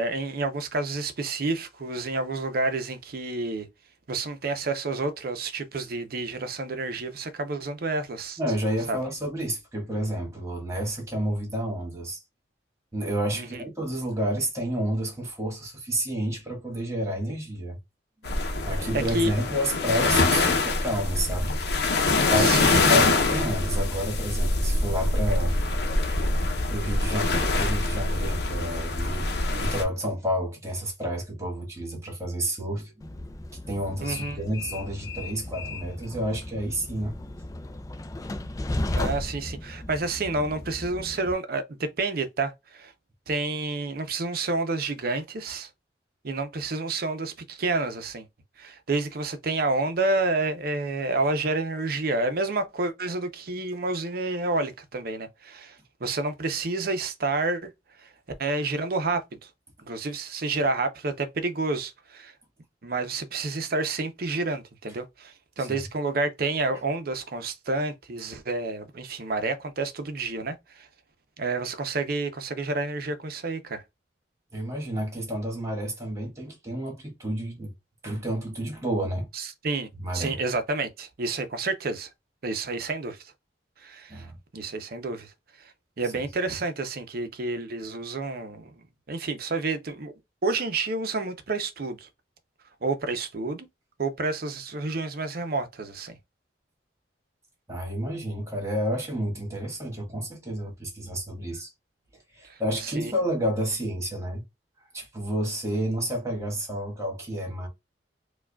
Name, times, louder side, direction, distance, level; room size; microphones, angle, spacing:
voice 1, 0.0-3.7 4.1-8.4 8.9-9.0 13.4-13.6 18.9-19.3 22.3-22.9 34.0-34.4 38.9-42.9 43.3-45.7 46.2-48.3 48.6-57.7 58.0-58.1 58.4-59.2 59.9-62.3 62.8-70.9 71.4-73.8 79.3-79.9 80.1-82.1 82.4-83.2 83.8-84.3 84.5-85.3 86.0-88.7 89.1-90.1 90.4-92.1 92.8-93.7 94.0-96.1 102.5-102.6 103.0-103.1, right 3 dB, 55° right, 0.6 m, -29 dB
voice 2, 8.4-12.2 12.9-17.8 18.6-21.6 22.2-25.6 26.7-33.2 33.7-37.1 65.6-65.8 74.5-77.7 78.0-79.3 80.0-80.4 84.1-84.4 97.7-101.7 102.3-104.4 104.9-107.7, equal, 15° right, 1.5 m, -30 dB
sound 1, 18.2-29.8, left 2 dB, 65° left, 0.8 m, -24 dB
Train, 33.0-41.3, left 2 dB, 20° left, 0.4 m, -35 dB
4.6 x 2.3 x 2.3 m
head